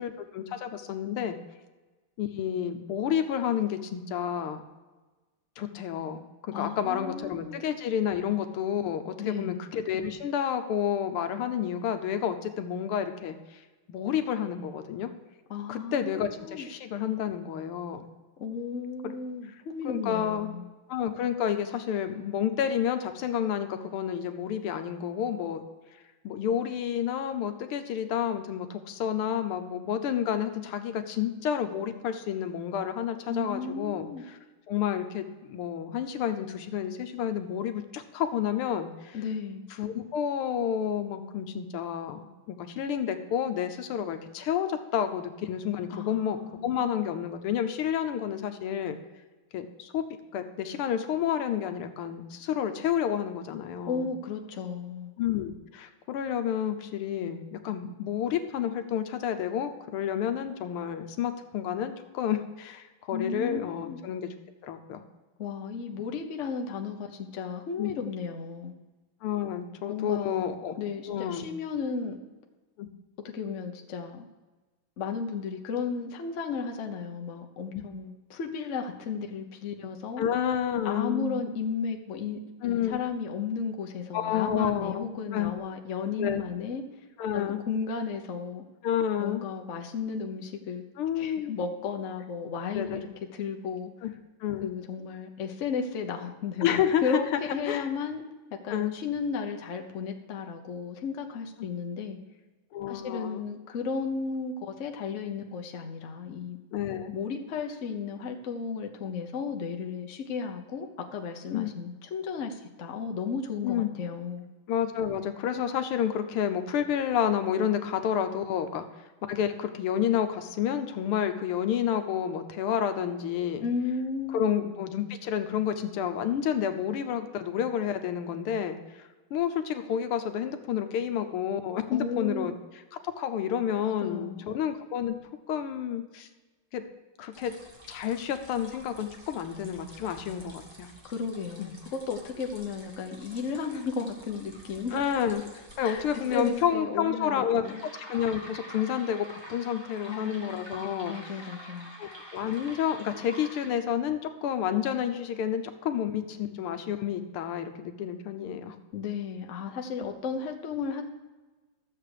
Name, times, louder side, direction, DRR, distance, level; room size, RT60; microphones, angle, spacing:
voice 1, 0.0-1.4 2.2-4.6 5.6-13.6 13.9-15.1 15.7-18.1 19.0-19.1 19.9-20.5 20.9-25.6 26.2-34.4 34.7-39.2 39.8-49.0 49.5-50.0 50.3-54.1 55.2-64.3 64.6-65.1 67.8-67.9 69.2-70.8 71.1-71.5 72.8-72.9 77.7-77.9 80.2-81.4 82.6-83.0 84.1-85.5 86.2-86.4 87.2-87.6 88.8-89.4 91.0-91.6 92.7-93.0 94.0-94.1 94.4-94.7 96.6-97.2 97.7-97.9 98.7-98.9 102.7-103.4 106.7-107.1 111.5-111.7 113.6-113.9 114.7-118.9 119.3-123.6 124.3-129.0 129.3-132.5 133.0-135.2 135.5-136.3 136.7-136.8 137.2-137.5 137.9-140.9 141.6-141.8 144.9-145.4 145.8-151.2 152.0-158.8, left 9 dB, 85° left, 8 dB, 1.7 m, -30 dB
voice 2, 6.5-7.6 9.2-9.6 15.5-16.7 18.4-20.7 33.3-34.2 39.1-39.6 45.9-46.7 53.9-55.1 63.1-64.0 65.4-68.7 69.9-70.5 70.8-72.2 73.2-74.3 75.0-80.2 80.8-86.8 87.3-88.6 89.2-90.8 91.2-93.1 93.3-93.9 94.6-98.2 98.6-102.2 102.9-106.6 107.1-114.4 123.6-124.5 131.9-132.6 133.8-134.5 141.0-145.0 145.8-146.0 146.3-147.8 150.0-150.7 151.1-151.9 158.9-161.0, left 5 dB, 45° left, 3 dB, 1.0 m, -34 dB
sound 1, 137.3-146.6 147.6-153.7, equal, 15° right, 1.5 m, -48 dB
12.5 x 7.5 x 4.9 m, 1.2 s
omnidirectional pair, 2.4 m